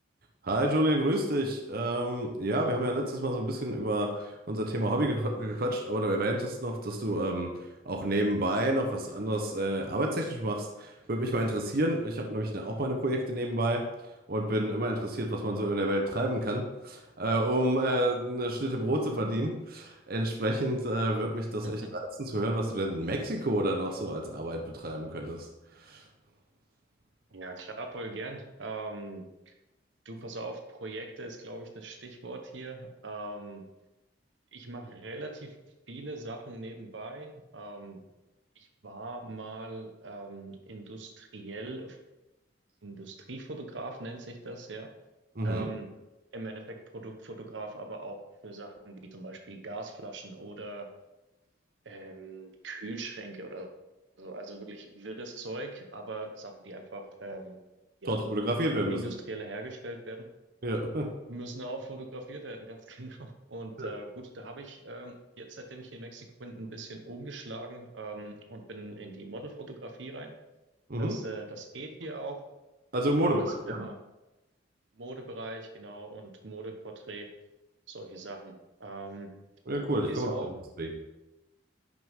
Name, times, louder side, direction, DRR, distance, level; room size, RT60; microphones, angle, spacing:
voice 1, 0.4-7.5 7.8-13.8 14.3-21.8 22.2-25.5 25.8-26.0 45.4-45.7 58.1-59.0 60.6-61.1 63.8-63.9 70.9-71.2 72.9-73.8 79.7-80.3 80.8-80.9, right 1 dB, 55° right, 2 dB, 0.9 m, -29 dB
voice 2, 27.3-29.5 30.0-33.6 34.5-35.5 35.9-38.0 38.5-42.0 42.8-44.9 45.4-45.9 46.3-50.9 51.8-53.7 54.2-57.6 58.0-58.2 58.9-60.2 61.3-70.3 71.0-72.4 73.2-74.0 74.9-77.3 77.9-78.5 78.8-79.3 80.1-80.5, right 2 dB, 85° right, 4 dB, 1.1 m, -41 dB
10.5 x 6.3 x 3.7 m, 1.0 s
head